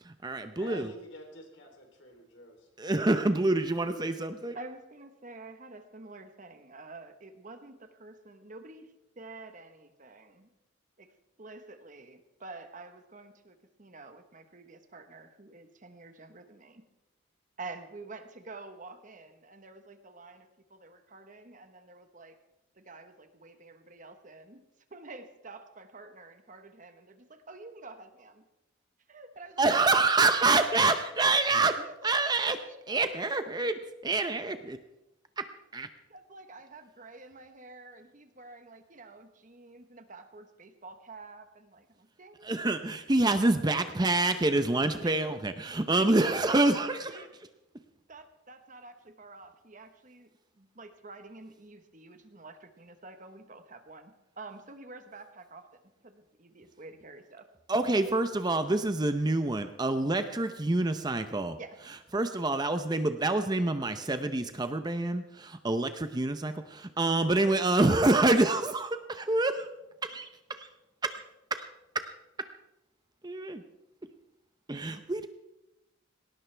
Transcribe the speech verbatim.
All right, Blue. You get discounts at Trader Joe's. Blue, did you want to say something? I was going to say I had a similar thing. Uh, it wasn't the person, nobody said anything explicitly, but I was going to a casino with my previous partner who is ten years younger than me. And we went to go walk in, and there was like the line of people that were carding, and then there was like, the guy was like waving everybody else in. So they stopped my partner and carded him, and they're just like, oh, you can go ahead, ma'am. And I was like, it hurts. It hurts. That's like, I have gray in my hair, and he's wearing like, you know, jeans and a backwards baseball cap, and like, I'm like, dang. He has his backpack and his lunch pail. Okay. Um, that, that's not actually far off. He actually likes riding in the E U C, which is an electric unicycle. We both have one. Um, so he wears a backpack often because it's the easiest way to carry stuff. Okay, first of all, this is a new one. Electric unicycle. Yes. First of all, that was the name of that was the name of my seventies cover band, Electric Unicycle. Um, but anyway, um, I just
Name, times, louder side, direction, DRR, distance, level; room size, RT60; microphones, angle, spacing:
voice 1, 0.0-0.9 2.8-4.6 29.6-32.6 32.9-34.8 35.4-35.9 42.4-47.3 57.7-61.6 62.1-69.7 70.0-70.7 71.0-71.2 71.5-71.7 71.9-72.1 73.2-73.6 74.7-75.3, right 2 dB, 20° right, 9 dB, 0.6 m, -27 dB
voice 2, 0.5-2.7, left 1 dB, 60° left, 3 dB, 3.4 m, -49 dB
voice 3, 4.5-10.5 11.0-11.1 11.4-16.8 17.6-22.4 22.7-24.6 24.9-28.4 29.1-30.1 31.8-33.1 36.1-42.5 43.6-43.9 45.0-45.1 46.1-46.8 47.1-47.3 48.1-57.5 61.6-61.8, right 3 dB, 40° right, 8 dB, 1.2 m, -49 dB
19.0 x 18.0 x 3.4 m, 0.94 s
head